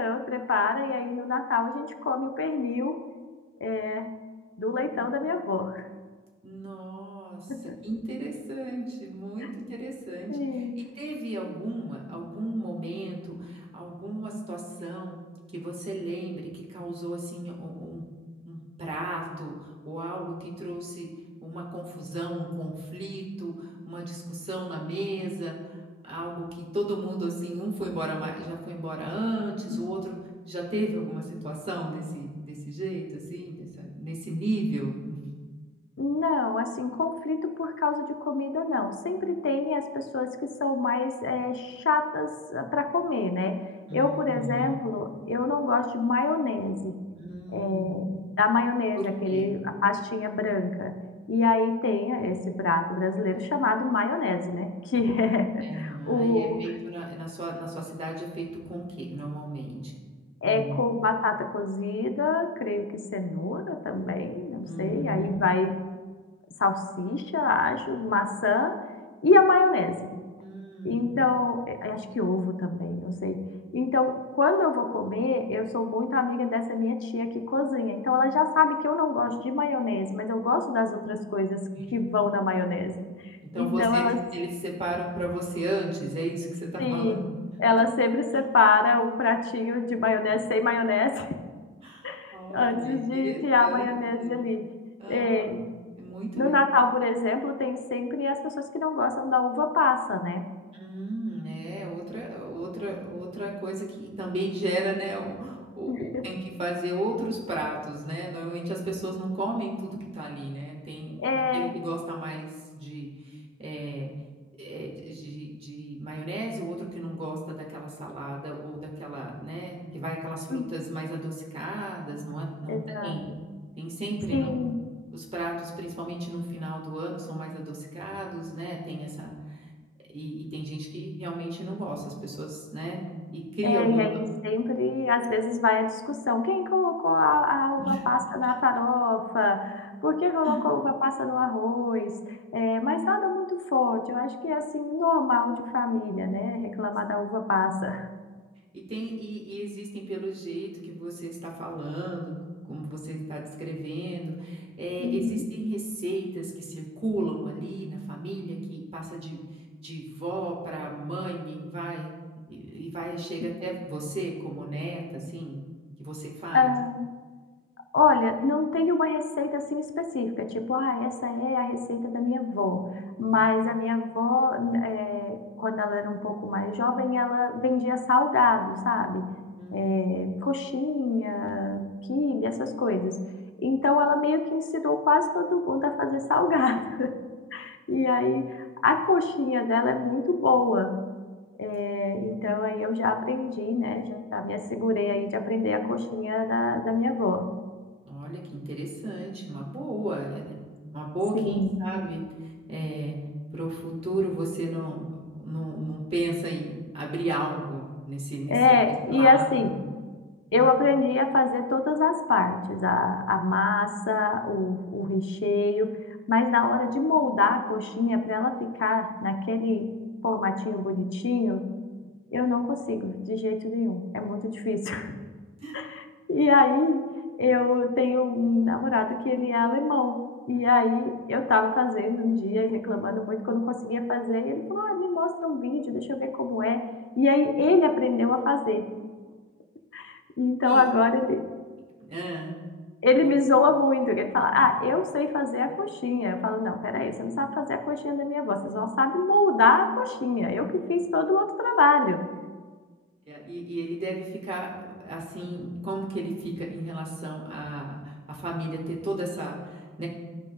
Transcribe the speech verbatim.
Então eu preparo e aí no Natal a gente come o pernil, eh, do leitão da minha avó. Nossa, interessante, muito interessante. E Sim. teve alguma algum momento, alguma situação que você lembre que causou, assim, um um um prato ou algo que trouxe uma confusão, um conflito, uma discussão na mesa, algo que todo mundo, assim, um foi embora mai já foi embora antes, o outro já teve alguma situação desse desse jeito, assim, dessa nesse nível? Não, assim, conflito por causa de comida não. Sempre tem as pessoas que são mais, eh, chatas para comer, né. Eu, por Uhum. exemplo, eu não gosto de maionese, eh, Hum. da Por maionese, quê? aquele a pastinha branca. E aí tem esse prato brasileiro chamado maionese, né, que é Ah, e é o feito na na sua na sua cidade é feito com o quê, normalmente? É Com com batata cozida, creio que cenoura também, não sei, aí Uhum. vai salsicha, acho, maçã e a maionese. Hum. Então, eh, acho que ovo também, não sei. Então, quando eu vou comer, eu sou muito amiga dessa minha tia que cozinha, então ela já sabe que eu não gosto de maionese, mas eu gosto das outras coisas que vão na maionese. Então Então você elas eles separam para você antes, é isso que você está falando? Sim, ela sempre separa o pratinho de maionese sem maionese Olha, antes de enfiar a maionese interessante. ali. É, Aham, é muito no legal. Natal, por exemplo, tem sempre as pessoas que não gostam da uva passa, né. Hum, é outra outra outra coisa que também gera, né, o o o tem que fazer outros pratos, né. Normalmente as pessoas não comem tudo que está ali, né, tem aquele que É. gosta mais de, eh eh, de de maionese, o outro que não gosta daquela salada ou daquela, né, que vai aquelas frutas Uhum. mais adocicadas, não é não tem? Exato. Tem sempre no Sim. os pratos, principalmente no final do ano, são mais adocicados, né, tem essa e e tem gente que realmente não gosta, as pessoas, né, e cria É, e alguma aí sempre, às vezes, vai a discussão: "Quem colocou a a uva passa na farofa? Por que colocou uva passa no arroz?". Eh, mas nada muito forte, eu acho que é, assim, normal de família, né, reclamar da uva passa. E tem e e existem pelo jeito que você está falando, como você está descrevendo, eh, existem Uhum. receitas que circulam ali na família, que passa de de vó para mãe e vai e e vai chega até você como neta, assim, que você faz? Hã, olha, não tem uma receita, assim, específica, tipo: "Ah, essa é a receita da minha avó", mas a minha avó, eh, quando ela era um pouco mais jovem, ela vendia salgado, sabe, Hum. eh, coxinha, quibe, essas coisas. Então ela meio que ensinou quase todo mundo a fazer salgado. E aí, a coxinha dela é muito boa. Eh, então aí eu já aprendi, né, já me assegurei aí de aprender a coxinha da da minha avó. Olha, que interessante, uma boa, eh, uma boa, quem Sim. sabe, eh, para o futuro você não não não pensa em abrir algo nesse nesse nesse É, e lado? assim, eu aprendi a fazer todas as partes, a a massa, o o recheio, mas na hora de moldar a coxinha para ela ficar naquele formatinho bonitinho, eu não consigo, de jeito nenhum, é muito difícil. E aí, eu tenho um namorado que ele é alemão, e aí eu estava fazendo um dia e reclamando muito que eu não conseguia fazer, e ele falou: "Ah, me mostra um vídeo, deixa eu ver como é". E aí ele aprendeu a fazer. Então E agora ele hã. ele me zoa muito, ele fala: "Ah, eu sei fazer a coxinha". Eu falo: "Não, espera aí, você não sabe fazer a coxinha da minha avó, você só sabe moldar a coxinha, eu que fiz todo o outro trabalho". É, e e ele deve ficar, assim, como que ele fica em relação à à família ter toda essa, né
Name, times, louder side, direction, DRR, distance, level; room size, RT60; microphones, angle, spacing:
voice 1, 0.0-3.0 3.6-4.1 4.6-5.8 7.5-7.8 10.3-10.8 29.7-29.8 36.0-43.6 43.9-46.9 47.5-50.9 51.3-56.6 60.4-65.7 66.6-68.8 69.2-70.1 70.8-73.4 73.7-81.6 81.9-84.2 86.8-87.3 87.6-91.3 92.0-94.6 95.1-95.6 96.3-100.5 105.9-106.3 111.2-111.7 120.5-120.7 122.7-123.2 124.3-124.8 133.6-142.1 142.5-148.1 155.0-155.4 163.4-163.5 166.5-167.1 167.9-172.8 173.2-179.3 179.7-183.2 183.6-187.1 187.5-190.9 191.6-197.4 201.3-201.8 208.5-209.8 210.5-215.9 216.3-219.9 220.2-221.6 222.3-225.2 225.7-227.0 227.4-230.2 230.5-236.8 237.2-238.9 239.9-241.4 243.0-252.2, left 3 dB, 85° left, 7 dB, 0.6 m, -25 dB
voice 2, 6.4-7.4 7.8-15.2 15.5-18.0 18.4-21.1 21.4-25.8 26.0-30.2 30.5-35.2 43.9-44.8 47.2-48.0 48.9-49.5 55.6-60.0 60.4-60.8 64.6-65.3 70.4-71.1 81.7-81.8 83.5-87.2 88.3-88.4 90.3-90.4 91.8-94.4 95.0-95.6 96.0-96.6 100.7-112.5 112.7-114.1 114.6-123.3 123.8-124.5 125.1-129.3 130.1-133.0 133.3-134.1 137.8-138.0 140.4-140.6 148.7-152.3 152.7-159.4 159.8-162.1 162.5-165.6 166.0-166.7 173.3-173.4 179.6-179.8 198.0-200.5 200.9-203.2 203.5-205.0 205.4-208.5 209.1-209.5 210.6-210.7 225.6-225.8 240.7-240.8 242.0-242.5 243.2-243.3 253.3-260.1, right 1 dB, 35° right, 0 dB, 1.5 m, -34 dB
14.5 x 4.9 x 2.3 m, 1.4 s
head